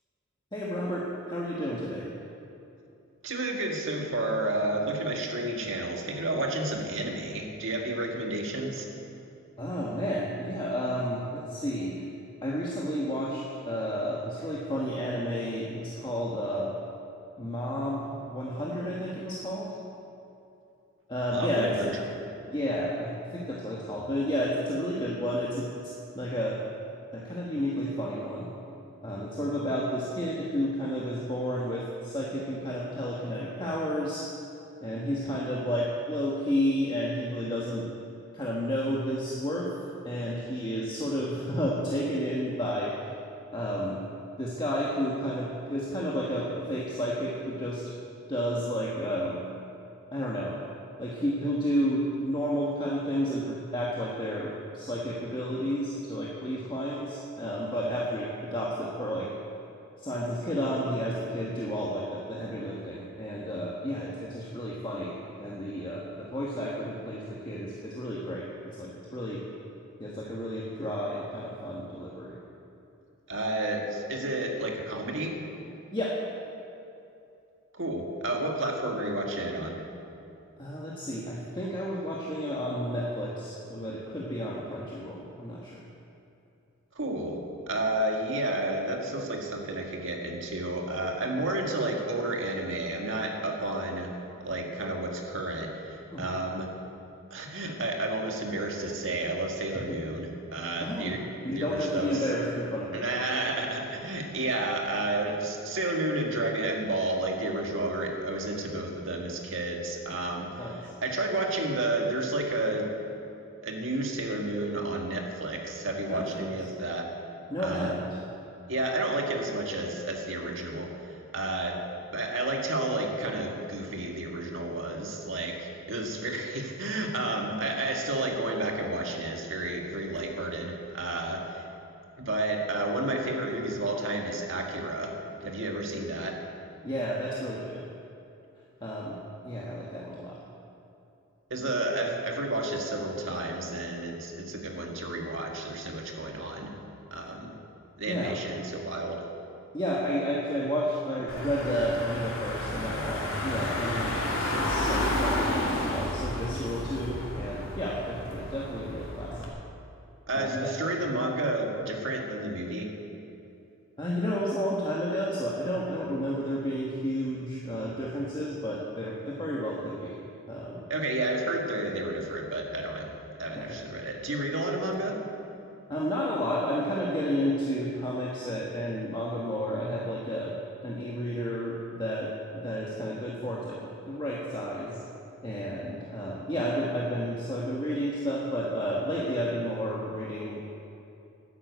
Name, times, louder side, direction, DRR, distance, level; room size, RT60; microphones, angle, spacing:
voice 1, 0.5-2.1 9.6-12.0 12.4-16.8 17.4-19.7 21.1-21.9 22.5-25.7 26.1-26.6 27.1-28.5 29.0-34.2 34.8-37.9 38.3-39.7 40.0-42.9 43.5-44.0 44.4-47.8 48.3-49.4 50.1-50.6 51.0-59.3 60.0-65.1 65.4-68.5 68.8-69.4 70.0-72.4 75.9-76.2 80.6-85.8 96.1-96.3 99.9-100.0 100.8-101.2 101.4-103.0 110.6-110.7 116.1-116.5 117.5-118.0 136.8-137.9 138.8-139.2 139.4-140.4 148.1-148.4 149.7-159.5 160.3-160.7 164.0-170.2 170.5-170.8 173.5-173.8 175.9-180.5 180.8-183.8 184.1-185.0 185.4-190.6, equal, 20° left, -5 dB, 1.4 m, -31 dB
voice 2, 3.2-8.9 21.3-21.9 73.3-75.4 77.7-79.8 87.0-87.4 87.7-94.1 94.4-96.7 97.3-101.2 101.5-102.3 102.9-110.7 111.0-112.9 113.6-117.1 117.6-118.1 118.7-120.9 121.3-121.8 122.1-131.6 132.2-135.1 135.4-136.4 141.5-146.7 147.1-147.5 148.0-149.2 160.3-162.9 170.9-173.1 173.4-175.2, right 2 dB, 65° right, 1 dB, 1.8 m, -31 dB
Car / Engine, 151.3-159.5, left 1 dB, 70° left, 2.9 m, -31 dB
12.5 x 9.8 x 8.1 m, 2.7 s
head